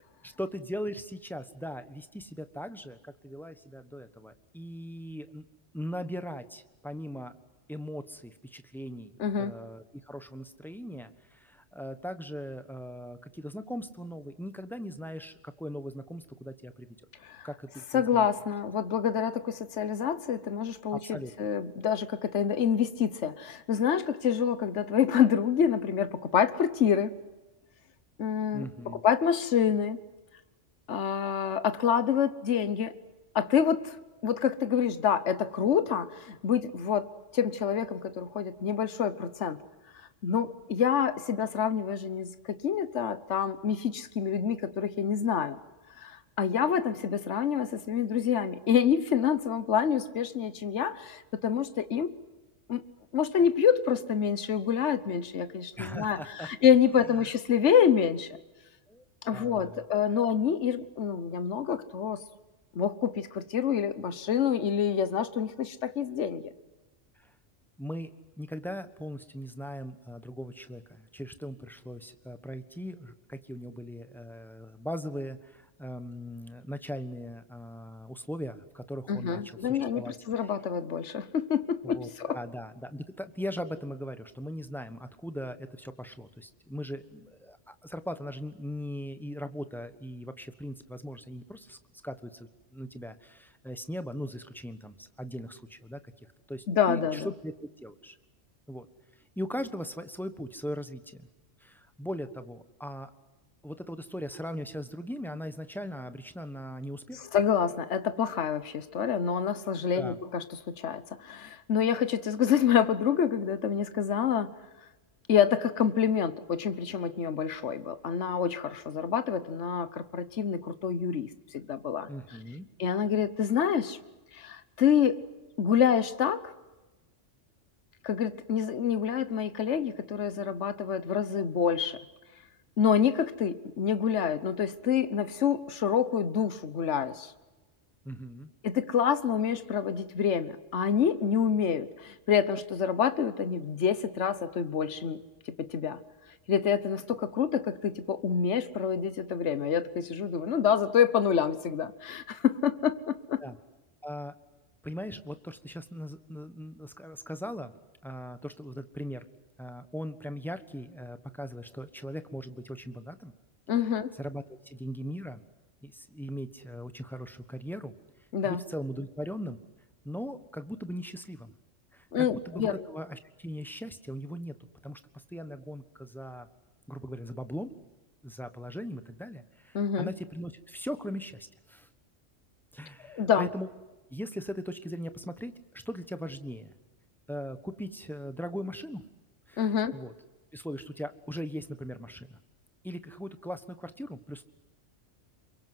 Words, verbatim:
Что ты делаешь сейчас? Да, вести себя так же, как ты вела себя до этого. И н набирать помимо эмоций, впечатлений, Мгм. э, и хорошего настроения, э, также, э, какие-то знакомства новые. Никогда не знаешь, какое новое знакомство куда тебя приведет, как это изменится. Согласна. Вот благодаря такой социализации ты можешь получить, Абсолютно. э, даже как это ин инвестиция. Но знаешь, как тяжело, когда твои подруги, например, покупают квартиры, м, Мгм. покупают машины, а, откладывают деньги, а ты вот вот как ты говоришь, да, это круто быть вот тем человеком, который уходит небольшой процент. Но я себя сравниваю же не с какими-то там мифическими людьми, которых я не знаю, а я в этом себя сравниваю со своими друзьями. И они в финансовом плане успешнее, чем я, потому что им м, может, они пьют просто меньше и гуляют меньше, я, конечно, не знаю, и они поэтому счастливее меньше. Вот, Ага. э, но они, ир ну, у меня много кто с мог купить квартиру или машину, или я знаю, что у них на счетах есть деньги. Мы никогда полностью не знаем, а, другого человека, через что ему пришлось, э, пройти, ж какие у него были, э, базовые, эм, начальные, а, условия, в которых он Мгм. начал Да не, они существовать. просто зарабатывают больше. Вот, Всё. а, да, да. Дак это я же об этом и говорю, что мы не знаем, откуда это всё пошло. То есть мы же, м, а, зарплата, она же н не и работа, и вообще, в принципе, возможности, они не просто ск скатываются на тебя, э, с неба, ну, за исключением там с отдельных случаев, да, каких-то. То есть ты Да-да-да. что-то для этого делаешь. Вот. И у каждого св свой путь, свое развитие. Более того, а, вот эта вот история сравнивать себя с другими, она изначально обречена на неуспех. Согласна, это плохая вообще история, но она, к сожалению, Да. пока что случается. Но я хочу те сказать, моя подруга когда-то мне сказала, и это как комплимент, очень причем от нее большой был. Она очень хорошо зарабатывает, она корпоративный крутой юрист всегда была. Мгм. И она говорит: "Ты знаешь, ты гуляешь так" как, говорит, не з не гуляют мои коллеги, которые зарабатывают в разы больше. Но они, как ты, не гуляют. Ну, то есть ты на всю широкую душу гуляешь. Мгм. И ты классно умеешь проводить время, а они не умеют. При этом, что зарабатывают они в десять раз, а то и больше, м, типа тебя. Говорит: "И это настолько круто, как ты, типа, умеешь проводить это время". А я такая сижу и думаю: "Ну да, зато я по нулям всегда". Да. А, понимаешь, вот то, что ты щас наз н н ска сказала, а, то, что вот этот пример, а, он прям яркий, э, показывает, что человек может быть очень богатым, Мгм. зарабатывать все деньги мира, и с и иметь, э, очень хорошую карьеру, быть в Да. целом удовлетворенным, но как будто бы несчастливым. Как М, будто бы вот верно. этого ощущения счастья у него нету, потому что постоянная гонка за, грубо говоря, за баблом, за положением и так далее, она Мгм. те приносит всё, кроме счастья. Да. Поэтому, если с этой точки зрения посмотреть, что для тя важнее: э, купить, э, дорогую машину, Мгм. вот, при условии, что у тя уже есть, например, машина, или какую-то классную квартиру плюс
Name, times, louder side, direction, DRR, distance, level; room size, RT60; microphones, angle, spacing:
voice 1, 0.2-5.4 5.7-7.3 7.7-16.9 17.4-18.3 20.9-21.3 28.5-29.0 55.8-56.5 57.0-57.3 58.9-59.0 59.3-59.8 67.1-67.3 67.8-80.5 81.8-98.2 98.7-98.9 99.4-101.3 101.6-103.1 103.6-107.3 109.9-110.2 122.1-122.7 138.0-138.5 153.4-153.6 154.0-154.4 154.8-157.7 158.0-159.3 159.6-163.3 164.2-165.4 165.8-167.9 168.4-169.6 170.0-171.5 171.9-174.6 174.8-176.5 176.9-177.7 178.2-181.9 182.7-183.7 184.1-186.7 187.3-189.0 189.5-189.7 189.9-190.1 190.5-192.4 192.8-194.4, equal, ahead, 9 dB, 1.2 m, -39 dB
voice 2, 9.2-9.5 17.2-17.5 17.9-27.1 28.2-30.0 30.9-33.0 33.3-34.0 34.2-39.6 40.2-45.6 46.0-52.2 52.7-52.8 53.1-58.3 59.2-62.2 62.7-66.5 79.1-82.4 96.7-97.2 107.3-114.5 115.3-122.1 122.8-124.0 124.3-125.2 125.6-126.5 128.0-132.0 132.8-137.3 138.6-145.2 145.5-146.0 146.5-153.4 163.7-164.1 168.3-168.6 172.1-172.8 179.7-180.1 183.1-183.5 189.6-190.0, left 8 dB, 70° left, 13 dB, 1.4 m, -27 dB
27.5 x 23.0 x 7.8 m, 1.1 s
omnidirectional pair, 1.2 m